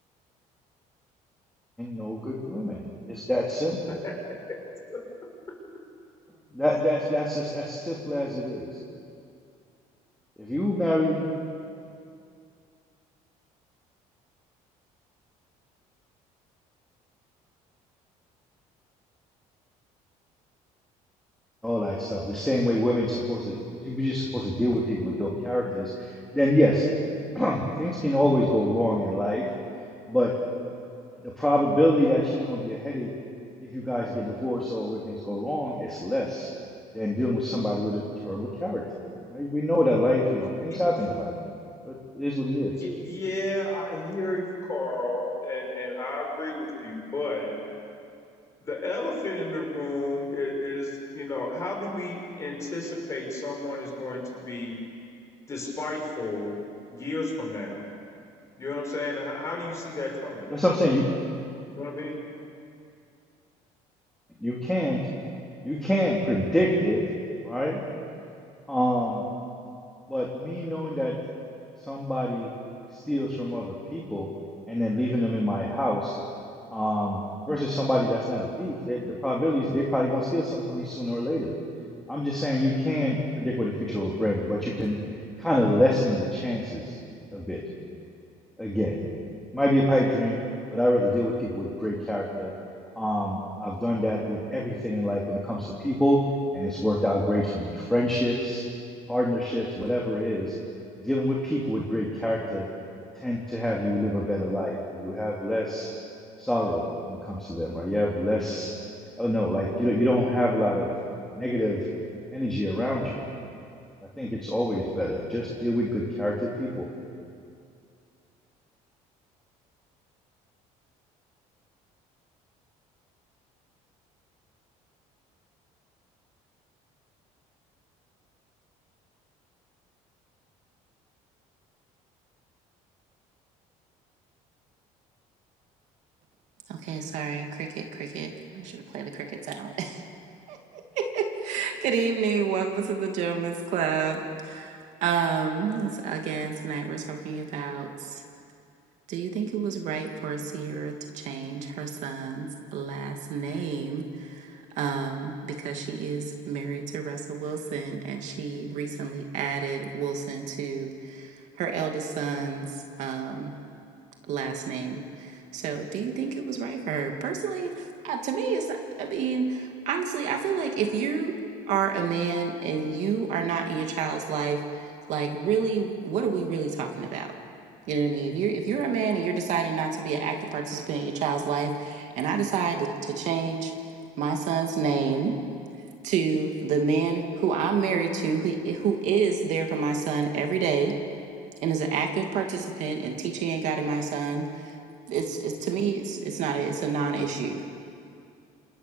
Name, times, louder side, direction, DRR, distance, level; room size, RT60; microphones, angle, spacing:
voice 1, 1.8-4.0 6.5-8.7 10.4-11.2 21.6-25.9 26.3-29.5 30.1-30.3 31.2-33.1 33.6-36.5 36.9-39.0 39.3-41.3 41.8-42.8 60.5-61.0 64.4-65.0 65.6-67.0 67.4-67.8 68.7-69.2 70.1-71.1 71.8-72.5 72.9-74.3 74.7-76.2 76.7-81.5 82.1-85.0 85.4-87.0 87.3-87.6 88.6-89.0 89.5-90.4 90.7-92.5 92.9-96.2 96.5-98.6 99.1-100.6 101.0-102.7 103.1-105.9 106.4-108.7 109.2-110.9 111.3-111.8 112.3-113.2 114.2-116.9, left 1 dB, 5° left, -4 dB, 3.1 m, -26 dB
voice 2, 42.7-47.5 48.6-54.8 55.5-56.5 56.9-57.8 58.6-60.5 61.7-62.2, left 2 dB, 20° left, 0 dB, 6.4 m, -32 dB
voice 3, 136.7-140.0 140.5-148.2 149.1-162.7 163.0-163.5 164.3-171.3 171.7-177.3 177.9-183.7 184.2-185.4 186.0-190.9 191.6-194.8 195.1-197.6, right 6 dB, 60° right, 3 dB, 2.6 m, -29 dB
29.5 x 27.5 x 7.1 m, 2.4 s
cardioid pair, 160°, 14 cm